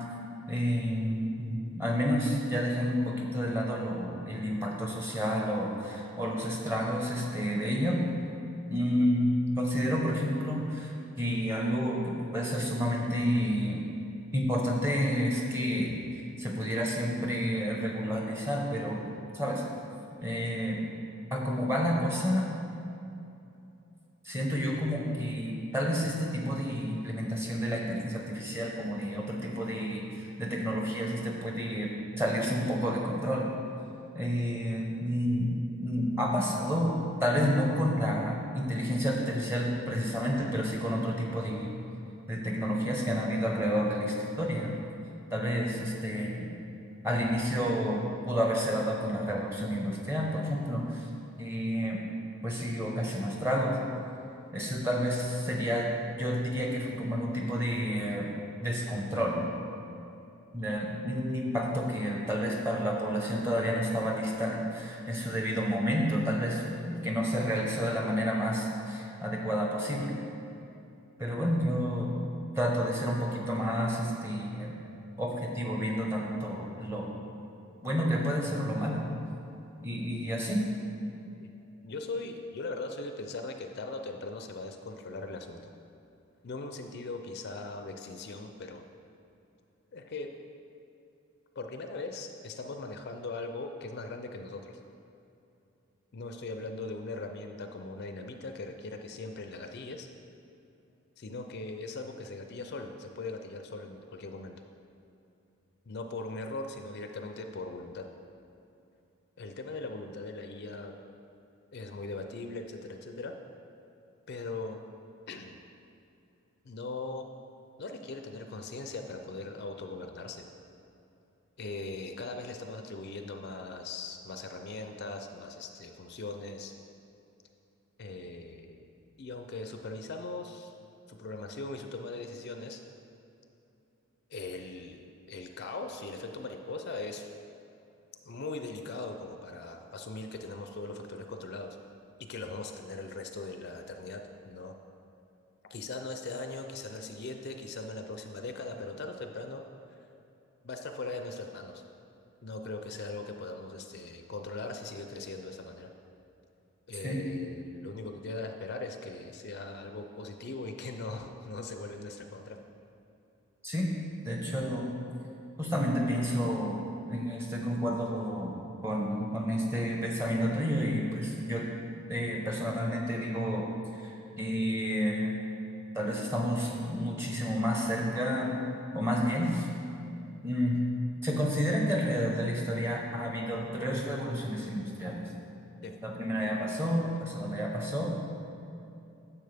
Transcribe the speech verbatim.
eh, al menos ya dejando un poquito de lado lo- el impacto social o, o los estragos este, de ello, mm, considero, por ejemplo, que algo que puede ser sumamente importante es que se pudiera siempre regularizar, pero, ¿sabes? Eh, a cómo va la cosa, siento yo como que tal vez este tipo de implementación de la inteligencia artificial, como de otro tipo de, de tecnologías, este puede salirse un poco de control. Eh, mm, mm, ha pasado, tal vez no con la inteligencia artificial precisamente, pero sí con otro tipo de, de tecnologías que han habido alrededor de la historia. Tal vez este, al inicio pudo haberse dado con la revolución industrial, por ejemplo, eh, pues sí ocasionó estragos. Eso tal vez sería, yo diría que fue como algún tipo de eh, descontrol, de un impacto que tal vez para la población todavía no estaba lista en su debido momento, tal vez que no se realizó de la manera más adecuada posible. Pero bueno, yo trato de ser un poquito más este, objetivo, viendo tanto lo bueno que puede ser o lo malo. Y, y así. Yo soy, yo la verdad soy de pensar de que tarde o temprano se va a descontrolar el asunto. No en un sentido quizá de extinción, pero es que por primera vez estamos manejando algo que es más grande que nosotros. No estoy hablando de una herramienta como una dinamita que requiera que siempre la gatilles, sino que es algo que se gatilla solo, se puede gatillar solo en cualquier momento. No por un error, sino directamente por voluntad. El tema de la voluntad de la I A es muy debatible, etcétera, etcétera, pero no, no requiere tener conciencia para poder autogobernarse. Eh, cada vez le estamos atribuyendo más, más herramientas, más este, funciones, eh, y aunque supervisamos su programación y su toma de decisiones, el, el caos y el efecto mariposa es muy delicado como para asumir que tenemos todos los factores controlados y que los vamos a tener el resto de la eternidad, ¿no? Quizá no este año, quizá no el siguiente, quizá no en la próxima década, pero tarde o temprano va a estar fuera de nuestras manos. No creo que sea algo que podamos este, controlar si sigue creciendo de esta manera. Sí. Eh, lo único que queda esperar es que sea algo positivo y que no, no se vuelva en nuestra contra. Sí, de hecho, justamente pienso, en este concuerdo con, con este pensamiento tuyo y pues yo eh, personalmente digo, eh, tal vez estamos muchísimo más cerca, o más bien, mm, se considera que alrededor de la historia ha habido tres revoluciones industriales. Sí. La primera ya pasó, la segunda ya pasó,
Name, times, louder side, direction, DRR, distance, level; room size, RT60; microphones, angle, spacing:
voice 1, 0.4-8.0 8.7-13.8 14.3-15.9 16.4-19.0 19.3-19.6 20.2-20.8 21.3-22.5 24.2-31.9 32.2-33.5 34.1-35.5 35.8-36.9 37.2-41.7 42.3-44.8 45.3-46.5 47.0-51.1 51.4-52.0 52.4-53.8 54.5-58.3 58.6-59.4 60.5-70.1 71.2-72.1 72.6-74.7 75.2-77.1 77.8-79.1 79.8-80.6 157.0-157.2 163.6-163.9 164.2-164.9 165.6-166.8 167.1-168.5 168.8-171.7 172.1-173.6 174.0-175.4 175.9-178.5 178.9-179.7 180.4-180.8 181.2-185.2 186.0-188.1, equal, 10° right, -1 dB, 1.1 m, -30 dB
voice 2, 81.8-85.7 86.4-88.8 89.9-90.3 91.6-94.8 96.1-100.1 101.2-104.6 105.9-108.1 109.4-110.9 111.7-113.4 114.3-114.8 115.3-115.6 116.6-117.3 117.8-120.4 121.6-126.7 128.0-128.8 129.2-130.7 131.1-132.8 134.3-137.3 138.3-141.8 142.3-144.7 145.7-149.6 150.6-151.8 152.4-155.9 156.9-162.6 185.8-185.9, left 3 dB, 50° left, 5 dB, 0.4 m, -40 dB
10.0 x 7.1 x 3.5 m, 2.7 s
head